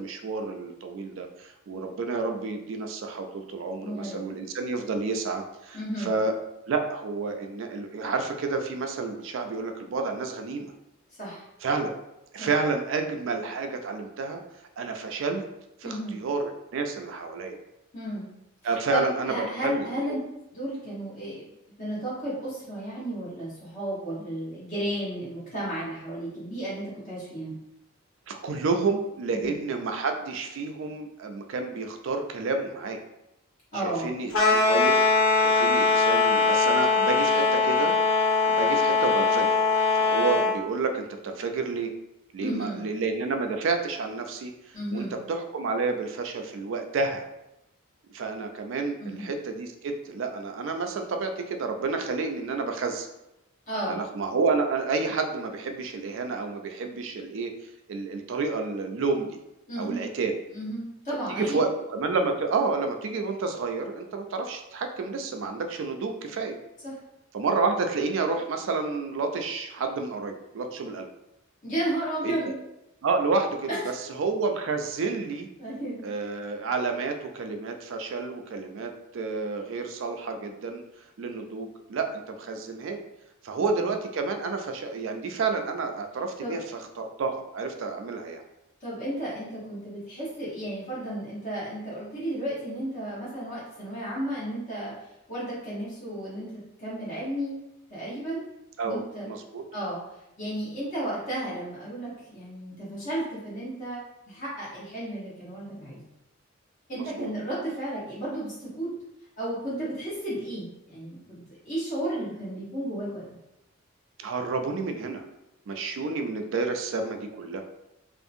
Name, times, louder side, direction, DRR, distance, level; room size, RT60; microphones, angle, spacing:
voice 1, 0.0-6.3 6.7-10.7 11.6-12.0 12.3-14.4 14.8-15.4 15.8-17.6 18.6-19.9 28.3-33.0 33.7-35.0 35.4-39.6 39.9-41.9 42.3-47.3 48.1-53.1 53.9-57.5 57.9-59.4 59.8-60.3 61.3-66.6 67.3-71.1 72.2-72.6 73.0-73.7 74.1-75.5 76.0-80.8 81.2-83.0 83.4-88.4 98.8-99.6 106.9-107.3 114.2-115.2 115.7-117.6, right 4 dB, 60° right, 5 dB, 0.3 m, -30 dB
voice 2, 3.8-4.2 5.7-6.1 11.2-11.4 12.4-12.5 15.8-16.2 17.9-18.3 18.9-20.2 20.5-21.5 21.8-27.5 29.3-29.6 33.7-34.1 42.4-42.8 44.7-45.1 49.0-49.3 53.7-54.0 59.7-60.0 60.5-61.6 66.8-67.0 71.6-72.5 73.7-73.8 75.6-76.0 83.6-83.9 86.4-86.5 88.8-94.9 95.3-97.6 97.9-98.4 98.8-99.3 99.7-100.0 100.4-104.0 104.3-106.0 106.9-108.9 109.4-113.2, right 1 dB, 35° left, -9 dB, 0.9 m, -33 dB
sound 1, 34.3-40.6, left 4 dB, 65° left, 0.5 m, -21 dB
2.6 x 2.5 x 2.5 m, 0.88 s
head